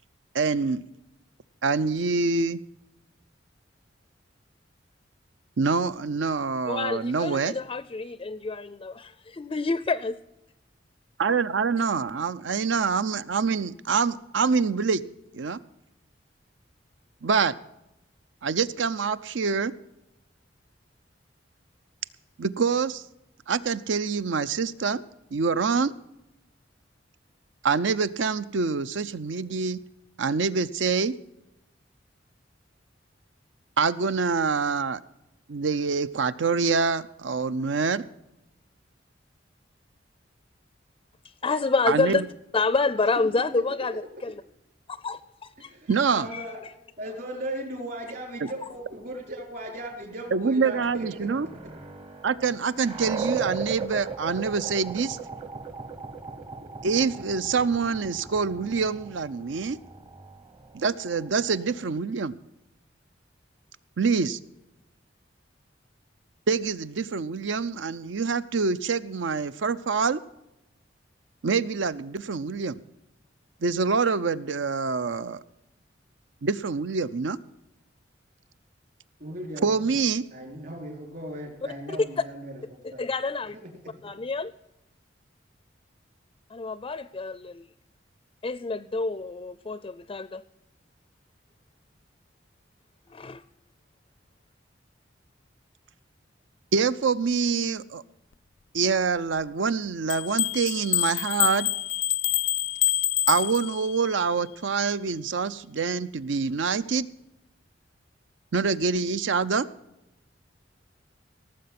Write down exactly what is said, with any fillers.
and and you no no well, you nowhere. Don't know how to read, and you are in the in the U S. I don't I don't know. I'm I know I'm I'm in I'm I'm in village, you know. But I just come up here because I can tell you, my sister, you are wrong. I never come to social media. I never say I'm gonna the Equatoria or Nuer. No. You know, I can I can tell you I never I never say this. If someone is called William like me, that's a, that's a different William. Please take it a different William, and you have to check my profile. Maybe like a different William. There's a lot of uh, different William, you know. William. For me, I know we will go and I know أنا ما بعرف اسمك ده وفوتو بتاعك ده. Yeah, for me, yeah, like one like one thing in my heart, I want all our tribe in South Sudan to be united, not against each other.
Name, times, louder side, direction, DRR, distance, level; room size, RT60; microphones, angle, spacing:
voice 1, 0.3-0.8 1.6-2.6 5.6-7.5 11.2-15.0 15.3-15.6 17.2-17.6 18.4-19.7 22.4-23.0 23.5-25.0 25.3-25.9 27.6-29.8 30.2-31.1 33.8-35.0 35.5-38.0 41.9-42.2 45.9-46.3 48.4-48.5 50.3-51.5 52.2-55.2 56.8-59.8 60.7-62.4 64.0-64.4 66.5-70.2 71.4-72.8 73.6-75.4 76.4-77.4 79.6-80.2 96.7-98.0 98.7-101.7 103.3-107.1 108.5-109.7, right 5 dB, 80° right, 15 dB, 0.6 m, -25 dB
voice 2, 6.7-10.2 41.4-42.2 42.5-44.3 44.9-45.7 46.3-46.5 81.9-82.0 82.8-83.6 84.0-84.5 86.5-87.7 88.4-90.4 93.1-93.4, left 3 dB, 30° left, 15 dB, 0.4 m, -28 dB
voice 3, 45.6-46.6 47.0-51.3 79.2-79.7 80.3-83.0 83.6-84.0, right 1 dB, 55° right, 2 dB, 3.8 m, -37 dB
sound 1, 50.4-61.8, right 4 dB, 30° right, 0.9 m, -37 dB
sound 2, 100.1-104.1, left 14 dB, 90° left, 0.4 m, -26 dB
18.0 x 7.7 x 5.9 m, 0.91 s
head